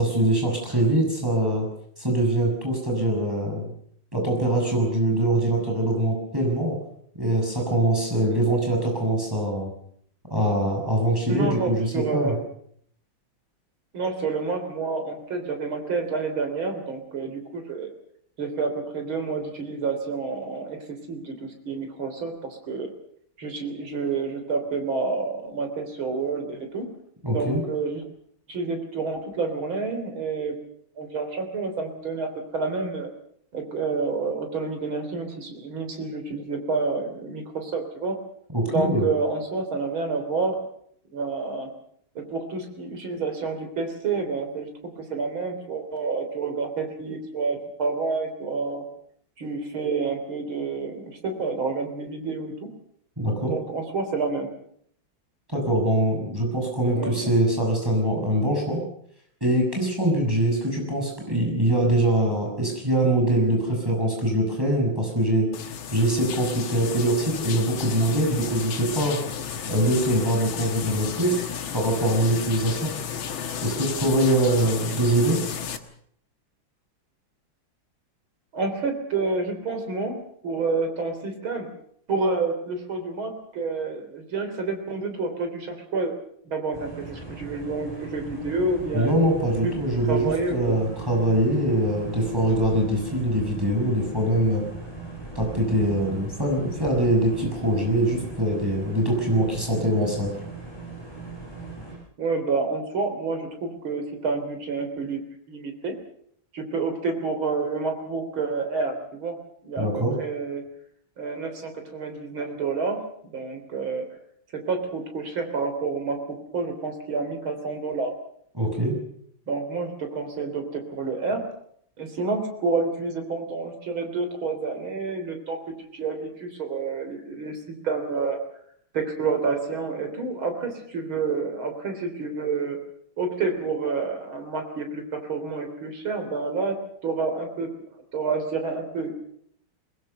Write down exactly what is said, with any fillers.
se décharge très vite, ça, ça devient tout, c'est-à-dire euh, la température du, de l'ordinateur elle augmente tellement et ça commence, les ventilateurs commencent à, à, à ventiler, Non, du coup, non, je sais pas. sur, Non, sur le Mac, moi, en fait, j'avais ma thèse l'année dernière, donc euh, du coup, je- j'ai fait à peu près deux mois d'utilisation excessive de tout ce qui est Microsoft parce que je, suis- je, je tapais ma, ma thèse sur Word et tout. Ok. Donc, euh, j'utilisais durant toute la journée et environ chaque jour, ça me tenait à peu près la même euh, euh, autonomie d'énergie, même si, même si je n'utilisais pas euh, Microsoft, tu vois. Ok. Donc, euh, en soi, ça n'a rien à voir. Ben, et pour tout ce qui est utilisation du P C, ben, c'est- je trouve que c'est la même. Soit tu regardes Netflix, soit tu travailles, soit tu fais un peu de, je sais pas, de regarder des vidéos et tout. Donc D'accord. en soi, c'est la même. D'accord. Bon, je pense quand même que c'est, ça reste un bon, un bon choix. Et question budget, est-ce que tu penses qu'il y a déjà, est-ce qu'il y a un modèle de préférence que je le prenne? Parce que j'ai, j'ai essayé de consulter un peu leur site et il y a beaucoup de modèles, du coup, je ne sais pas euh, lequel va me convenir le plus par rapport à mon utilisation. Est-ce que tu pourrais euh, des idées? En fait, euh, je pense, moi, pour euh, ton système, pour euh, le choix du Mac, euh, je dirais que ça dépend de toi. Toi, tu cherches quoi davantage? Est-ce que tu veux jouer aux jeux vidéo ou bien Non, non, pas du tout. plus Je veux juste travailler ou quoi? euh, travailler, euh, des fois regarder des films, des vidéos, des fois même euh, taper des, euh, enfin, faire des, des petits projets, juste euh, des, des documents qui sont tellement simples. Ouais, bah, en soi, moi je trouve que si tu as un budget un peu li- limité, tu peux opter pour euh, le MacBook euh, Air, tu vois. Il y a à peu D'accord? près euh, neuf cent quatre-vingt-dix-neuf dollars, donc euh, c'est pas trop trop cher par rapport au MacBook Pro, je pense qu'il y a mille quatre cents dollars. Ok. Donc moi je te conseille d'opter pour le Air. Et sinon, tu pourras l'utiliser pendant, je dirais, deux trois années, le temps que tu t'y habitues sur euh, les, les systèmes euh, d'exploitation et tout. Après, si tu veux, après, si tu veux opter pour euh, un Mac qui est plus performant et plus cher, ben là, tu auras un peu, t'auras, je dirais, un peu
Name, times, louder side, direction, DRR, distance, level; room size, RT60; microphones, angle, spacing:
voice 1, 0.0-1.7 2.0-3.7 4.1-6.8 7.2-9.7 10.3-12.4 27.2-27.6 38.5-39.1 53.2-53.5 55.5-58.8 59.4-65.5 65.9-69.2 69.7-71.4 71.7-72.9 73.6-75.4 88.9-94.6 95.3-100.3 109.8-110.1 118.5-118.9, right 1 dB, 10° right, 0 dB, 6.7 m, -23 dB
voice 2, 11.3-12.4 13.9-17.9 18.4-22.9 23.4-26.9 27.3-28.0 28.5-30.6 31.0-33.1 33.5-38.2 38.7-40.6 41.1-41.7 42.2-48.8 49.4-52.7 53.5-54.5 56.9-57.2 78.5-81.7 82.1-86.1 86.4-89.2 89.6-89.7 90.1-90.8 102.2-106.0 106.5-109.4 109.6-110.6 111.2-114.1 114.7-118.1 119.5-121.5 122.0-125.6 125.9-128.4 128.9-132.8 133.2-137.7 138.1-139.1, right 4 dB, 80° right, 6 dB, 4.2 m, -29 dB
sound 1, 65.5-75.8, left 7 dB, 80° left, 2.2 m, -33 dB
Ceiling Fan, 86.7-102.0, right 3 dB, 10° left, 8.1 m, -39 dB
22.0 x 21.5 x 6.7 m, 0.66 s
omnidirectional pair, 2.2 m